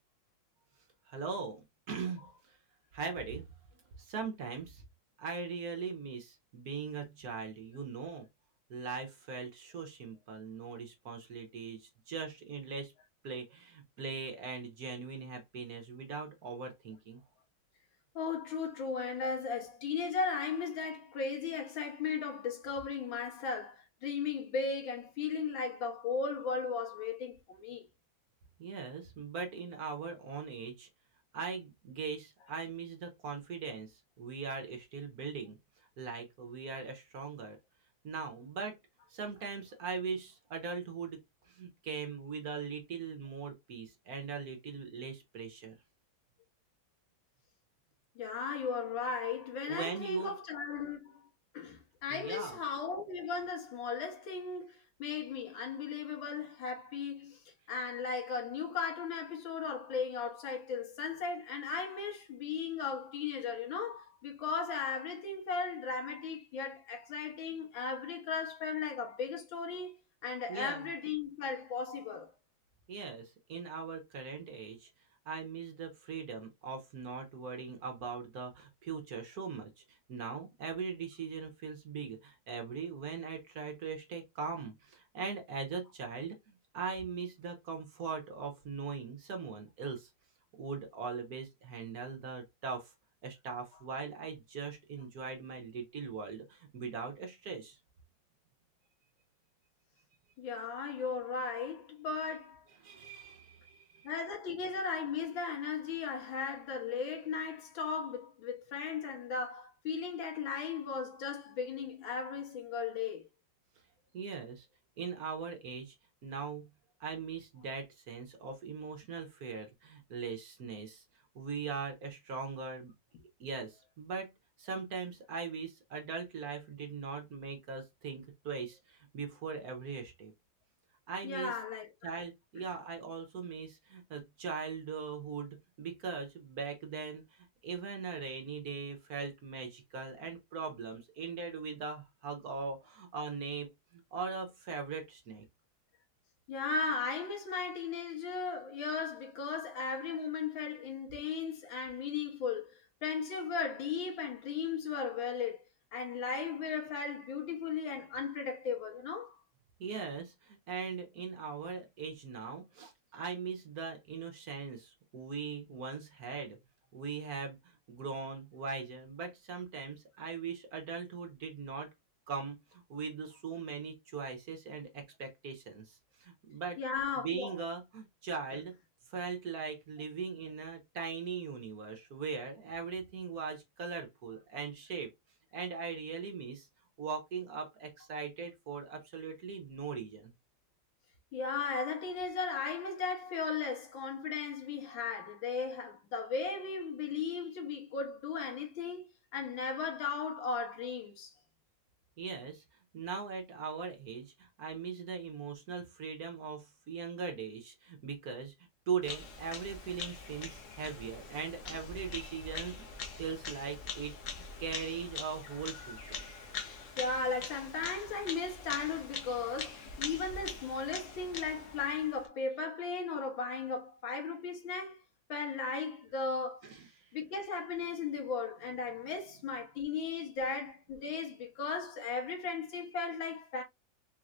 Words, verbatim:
Hello. Hi, buddy. Sometimes I really miss being a child. You know, life felt so simple, no responsibilities, just endless play, play and genuine happiness without overthinking. Oh, true, true. And as a teenager, I miss that crazy excitement of discovering myself, dreaming big, and feeling like the whole world was waiting for me. Yes, but in our own age, I guess I miss the confidence we are still building, like we are stronger now. But sometimes I wish adulthood came with a little more peace and a little less pressure. Yeah, you are right. When I When think you, of childhood, I miss yeah, how even the smallest thing made me unbelievable happy and like a new cartoon episode or playing outside till sunset. And I miss being a teenager, you know, because everything felt dramatic yet exciting. Every crush felt like a big story and yeah, every dream felt possible. yes, in our current age, I miss the freedom of not worrying about the future so much. Now, every decision feels big, every when I try to stay calm. And as a child, I miss the comfort of knowing someone else would always handle the tough stuff while I just enjoyed my little world without stress. Yeah, you're right, but as a teenager, I miss the energy I had, the late night talk with, with friends, and the feeling that life was just beginning every single day. Yes, in our age now, I miss that sense of emotional fearlessness. We are stronger, yes, but sometimes I wish adult life did not make us think twice before every step. I Yeah, miss like child, yeah, I also miss uh, childhood because back then even a rainy day felt magical and problems ended with a hug or a nap or a favorite snack. yeah, I miss my teenage uh, years because every moment felt intense and meaningful. Friendships were deep and dreams were valid, and life were felt beautifully and unpredictable. You know. Yes, and in our age now, I miss the innocence we once had. We have grown wiser, but sometimes I wish adulthood did not come with so many choices and expectations. But Yeah, being a child felt like living in a tiny universe where everything was colorful and shaped, and I really miss walking up excited for absolutely no reason. Yeah, as a teenager, I miss that fearless confidence we had. They have the way we believed we could do anything and never doubt our dreams. Yes, now at our age, I miss the emotional freedom of younger days because today every feeling feels heavier and every decision feels like it carries a whole future. Yeah, like sometimes I miss childhood because even the smallest thing like flying a paper plane or buying a five rupee snack felt like the biggest happiness in the world. And I miss my teenage dad days because every friendship felt like family.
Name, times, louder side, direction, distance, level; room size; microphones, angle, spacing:
voice 1, 1.1-2.6 2.9-3.5 4.0-4.8 5.2-8.3 8.7-12.9 13.2-17.2 28.6-30.9 31.3-35.6 36.0-37.6 38.0-38.8 39.1-45.8 49.7-50.3 52.1-52.6 70.5-70.9 72.9-74.9 75.3-90.1 90.5-92.9 93.2-97.8 102.8-104.1 114.1-114.7 115.0-115.9 116.2-116.7 117.0-121.0 121.3-122.9 123.4-124.3 124.6-130.3 131.1-131.6 132.0-145.4 159.8-166.6 166.9-171.9 172.3-176.8 177.1-178.8 179.1-185.1 185.5-186.7 187.0-190.3 202.2-202.6 202.9-214.2 214.6-216.2 226.6-227.1, right 5 dB, 60° right, 1.2 m, -40 dB
voice 2, 18.2-27.9 48.2-51.2 51.5-57.4 57.7-69.9 70.2-72.3 100.4-102.6 104.0-113.3 131.2-131.9 146.5-155.6 155.9-159.3 176.8-177.6 191.3-201.3 217.0-225.0 225.3-226.7 227.1-233.6, left 5 dB, 85° left, 1.8 m, -36 dB
Bird vocalization bird call bird song, 209.0-222.3, left 5 dB, 60° left, 0.8 m, -43 dB
4.1 x 3.0 x 2.4 m
omnidirectional pair, 2.1 m